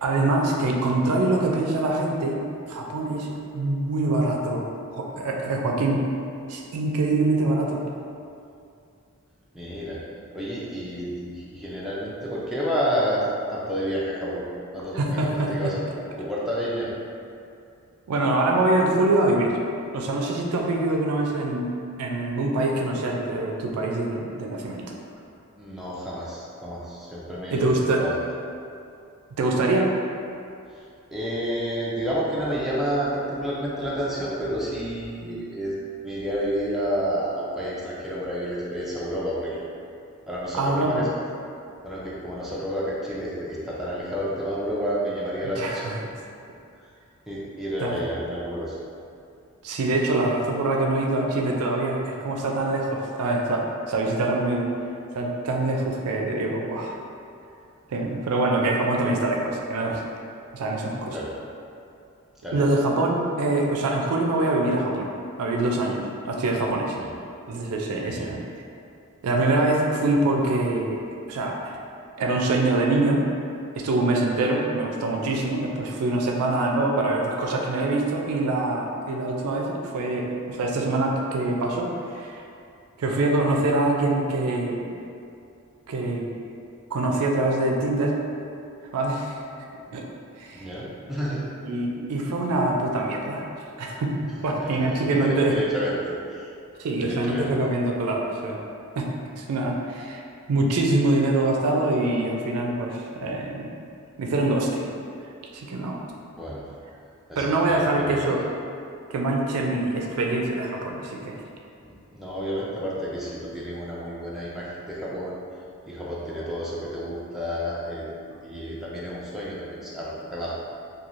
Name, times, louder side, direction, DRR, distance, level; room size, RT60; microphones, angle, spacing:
voice 1, 0.0-6.0 6.5-7.8 14.9-15.7 18.1-19.6 19.9-21.7 22.0-24.8 27.5-28.0 29.4-29.9 35.2-35.3 40.5-41.0 45.6-46.0 47.8-48.0 49.6-54.7 55.1-57.0 57.9-60.0 60.5-61.2 62.5-65.1 65.4-67.0 67.5-68.6 69.2-71.0 71.3-71.8 72.2-73.3 73.8-82.4 83.0-84.8 85.9-86.2 86.9-88.2 88.9-89.4 89.9-90.0 90.4-90.7 91.7-93.5 93.8-95.6 96.8-98.6 98.9-99.1 99.4-100.2 100.5-103.7 104.2-104.9 105.5-106.0 107.4-108.5 109.1-111.4, right 2 dB, 80° right, 0 dB, 0.4 m, -24 dB
voice 2, 9.5-10.0 10.3-13.2 13.5-14.4 14.7-16.9 25.6-27.7 28.0-28.1 30.7-35.8 36.0-39.6 40.3-41.1 41.8-45.9 47.3-48.8 61.1-61.3 62.4-62.6 66.9-67.1 68.0-68.3 90.5-91.5 94.7-94.8 95.2-96.5 97.0-97.5 106.3-106.7 107.3-108.2 111.8-115.3 115.9-118.1 118.4-120.6, equal, ahead, -8 dB, 0.4 m, -30 dB
3.0 x 2.3 x 2.5 m, 2.5 s
head